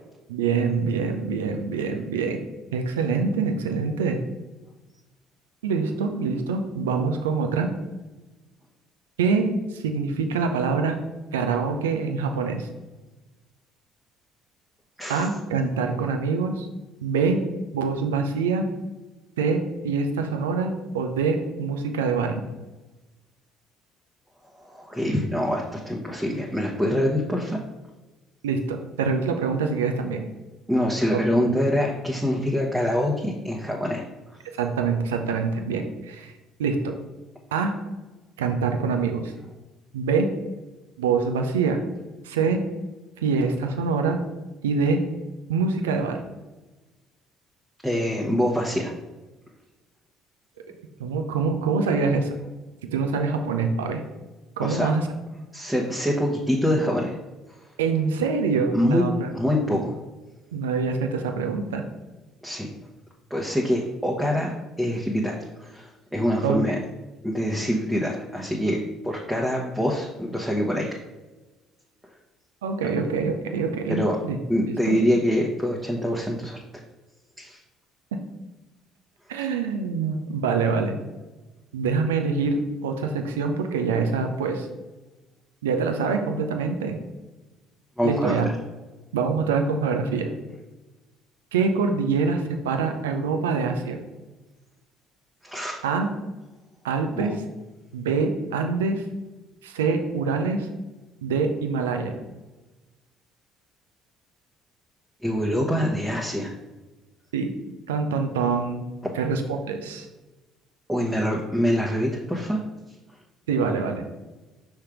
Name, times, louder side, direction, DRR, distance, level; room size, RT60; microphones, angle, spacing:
voice 1, 0.3-2.4 2.7-4.2 5.6-7.7 9.2-9.5 9.7-11.0 11.3-12.7 15.1-16.7 17.0-17.4 17.7-18.7 19.4-22.4 28.4-30.2 31.1-31.2 31.5-31.6 34.6-36.3 36.6-36.9 37.5-37.7 38.4-39.3 39.9-40.3 41.0-41.8 42.2-42.6 43.2-44.2 44.6-45.0 45.5-46.2 51.0-52.3 52.9-54.0 54.6-55.0 57.8-59.3 59.7-59.8 60.5-61.8 66.4-66.6 72.6-74.4 74.9-75.0 79.3-81.0 81.7-84.7 85.6-87.0 88.0-88.5 89.1-90.3 91.5-94.0 95.8-96.1 96.8-97.3 97.9-99.0 99.6-100.7 101.2-102.2 107.3-107.5 107.9-108.9 109.2-109.4 109.7-110.1 113.5-114.0, right 5 dB, 85° right, 5 dB, 0.5 m, -25 dB
voice 2, 24.5-27.6 30.7-34.0 47.8-48.9 54.6-54.9 55.5-57.1 58.7-59.0 59.3-59.9 62.4-62.7 63.3-64.5 64.8-66.8 67.2-70.9 73.9-74.2 74.5-76.8 77.4-77.6 88.0-88.4 95.4-95.8 97.2-97.3 105.2-106.5 109.0-109.1 110.9-112.6, equal, 5° right, -3 dB, 1.0 m, -25 dB
5.5 x 3.5 x 5.0 m, 1.1 s
hypercardioid pair, 55°, 0 cm